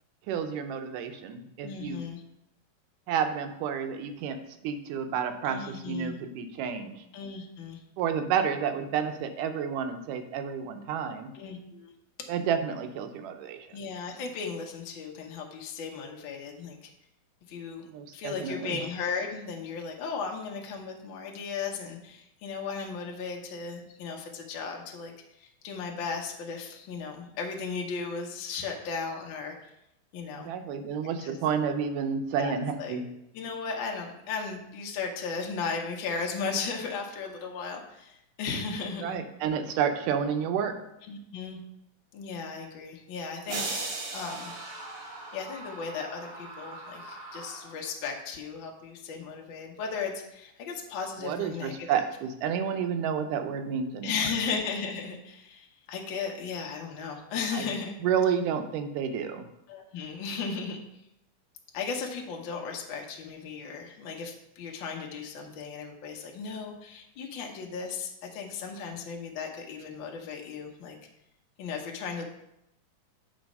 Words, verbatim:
kills your motivation if you Mhm. have an employer that you can't speak to about a process you know Mhm. could be changed Mhm. for the better that would benefit everyone and save everyone time. Mhm. That definitely kills your motivation. Yeah, I think being listened to can help you stay motivated, like, if you Most feel like you're being definitely. heard, then you're like, "Oh, I'm gonna come with more ideas and, you know what, I'm motivated to" you know, if it's a job to, like, do my best, but if, you know, everything you do is shut down or, you know, Exactly, then you're what's the just point of even yeah, saying, it's like, "Hey" "You know what, I don't" and you start to not even care as much after a little while. That's right, and it starts showing in your work. Mhm. Yeah, I agree. Yeah, I think, um yeah, I think the way that other people, like, just respect you, help you stay motivated, whether it's, I guess, positive What or is negative. respect? Does anyone even know what that word means anymore? I get yeah, I don't know. I really don't think they do. Mhm. I guess if people don't respect you, maybe you're like, if you're trying to do something and everybody's like, "No, you can't do this." I think sometimes maybe that could even motivate you, like, you know, if you're trying to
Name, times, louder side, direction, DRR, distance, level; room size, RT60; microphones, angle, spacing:
voice 1, 0.3-2.0 3.1-4.4 4.6-7.0 8.0-11.3 12.3-13.7 17.9-18.8 30.3-33.1 39.0-40.7 51.2-54.2 57.5-57.7 58.0-59.5, right 7 dB, 85° right, 7 dB, 2.3 m, -30 dB
voice 2, 1.6-2.2 5.4-6.2 7.1-7.8 11.3-11.9 13.7-16.9 17.5-17.9 18.1-29.7 30.1-30.5 31.0-31.4 32.4-32.5 32.8-33.0 33.3-39.2 41.1-41.6 42.1-44.6 45.3-52.0 54.0-58.0 59.7-60.8 61.7-71.0 71.6-72.2, left 5 dB, 85° left, 1 dB, 1.0 m, -36 dB
sound 1, 43.5-45.8, right 3 dB, 70° right, 2.5 m, -37 dB
Screaming, 44.1-47.9, right 1 dB, 40° right, 3.0 m, -44 dB
8.1 x 4.1 x 5.3 m, 0.82 s
omnidirectional pair, 3.6 m